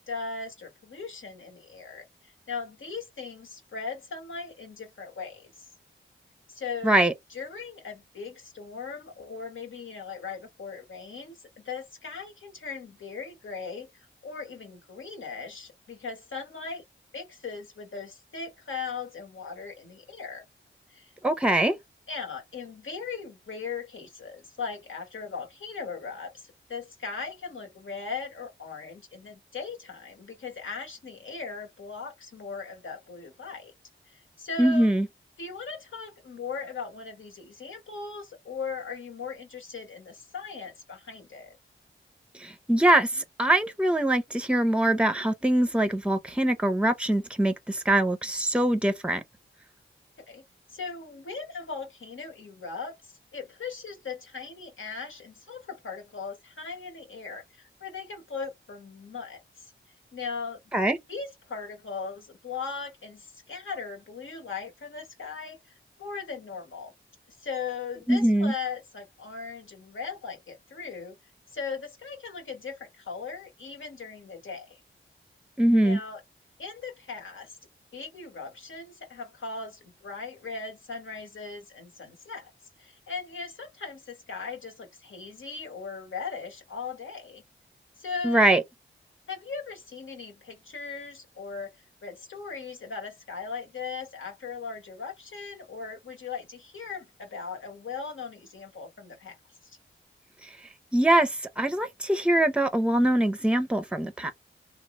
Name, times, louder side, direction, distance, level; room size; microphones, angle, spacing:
voice 1, 0.0-5.7 6.5-7.0 7.3-16.8 17.1-20.4 20.9-21.1 22.1-33.7 34.1-34.9 35.4-41.6 50.3-50.4 50.7-59.7 60.1-60.6 61.1-66.9 67.3-71.1 71.5-74.8 75.8-76.2 76.6-77.6 77.9-82.5 82.8-87.4 88.0-88.5 89.3-91.7 92.0-99.4 99.6-99.8, left 5 dB, 70° left, 1.1 m, -38 dB
voice 2, 21.2-21.8 34.6-35.1 42.3-49.2 60.7-61.0 68.1-68.5 75.6-76.0 88.2-88.6 100.4-100.5 100.9-104.3, right 1 dB, 5° right, 0.6 m, -23 dB
3.0 x 2.0 x 2.9 m
cardioid pair, 55°, 21 cm